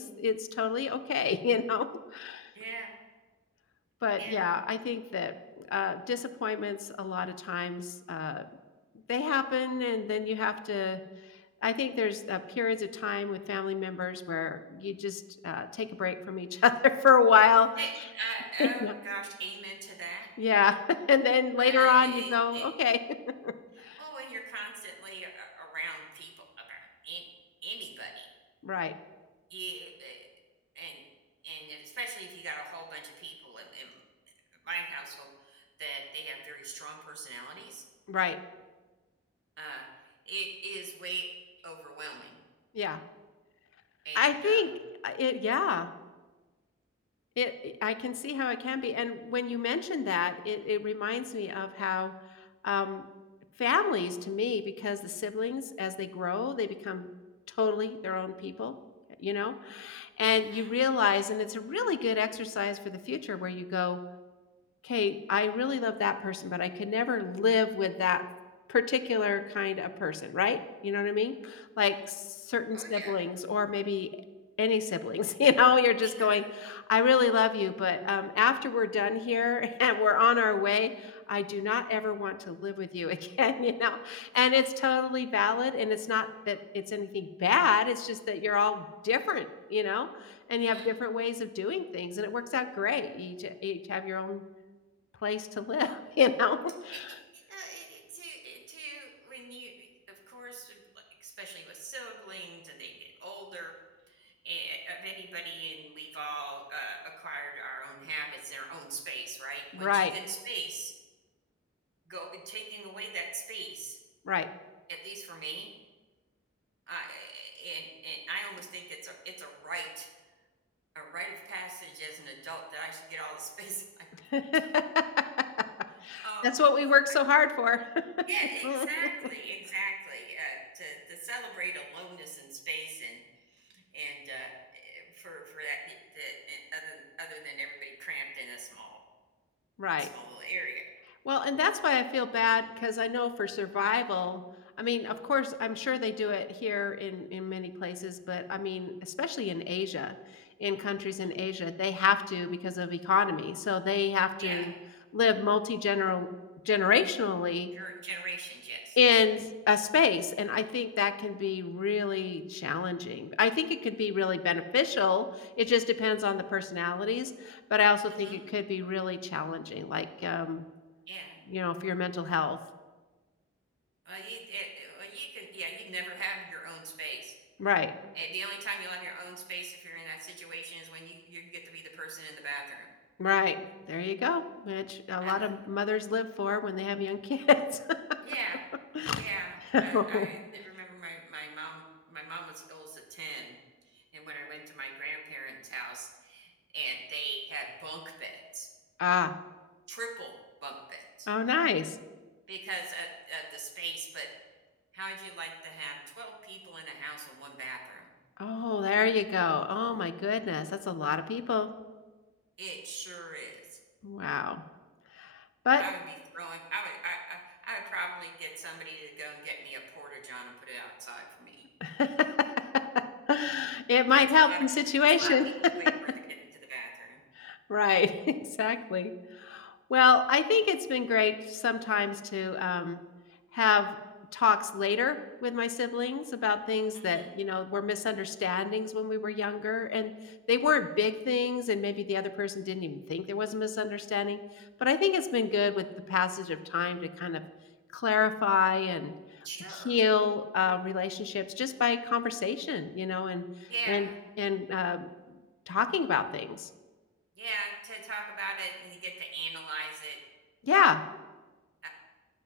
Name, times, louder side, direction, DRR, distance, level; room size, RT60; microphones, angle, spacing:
voice 1, 0.0-2.5 4.0-8.4 9.1-11.0 11.6-17.7 18.6-18.9 20.4-23.5 23.8-24.0 28.6-28.9 38.1-38.4 42.7-43.0 44.2-44.7 45.0-45.9 47.4-52.1 52.6-53.1 53.6-57.1 57.6-58.8 59.2-64.0 64.8-68.2 68.7-72.2 72.5-74.1 74.6-94.4 95.2-97.1 109.7-110.1 114.3-114.5 124.3-125.7 126.0-128.3 128.6-128.9 139.8-140.1 141.3-144.4 144.8-150.2 150.6-154.7 155.1-156.3 156.7-157.7 159.0-170.6 171.5-172.6 177.6-177.9 183.2-183.6 183.9-188.2 188.9-189.2 189.7-190.3 199.0-199.3 201.3-202.0 208.4-211.7 214.0-214.6 215.2-215.3 215.7-215.8 221.8-225.5 227.4-229.1 229.4-233.0 233.5-233.9 234.3-240.1 240.5-244.4 244.8-247.4 247.9-249.1 249.8-253.4 253.9-254.1 254.4-255.1 255.7-256.7 260.6-261.0, left 7 dB, 85° left, 13 dB, 0.4 m, -28 dB
voice 2, 2.5-2.9 4.2-4.5 17.8-20.3 21.6-22.7 24.0-27.3 27.6-28.3 29.5-30.3 30.7-31.0 31.4-33.9 34.6-37.8 39.6-41.3 41.6-42.4 44.0-44.7 60.3-60.7 72.7-73.1 76.2-76.4 84.6-84.7 90.6-90.9 96.9-100.8 101.2-103.7 104.1-110.9 112.1-114.0 114.9-115.7 116.9-120.1 120.9-124.3 126.2-126.5 128.3-133.2 133.6-139.0 140.0-140.9 151.2-151.3 154.4-154.7 157.7-159.0 168.1-168.4 171.1-171.4 174.1-177.3 178.1-182.9 185.2-185.4 188.2-188.6 189.2-191.8 192.1-193.5 193.9-198.7 199.9-201.3 202.5-204.3 204.9-208.1 212.6-213.6 215.8-221.6 224.1-224.6 225.1-225.5 225.8-226.1 226.7-227.2 236.9-237.3 249.4-250.0 253.7-254.1 257.4-260.2 261.8-261.9, right 3 dB, 60° right, 3 dB, 1.1 m, -40 dB
11.0 x 7.6 x 2.7 m, 1.2 s
head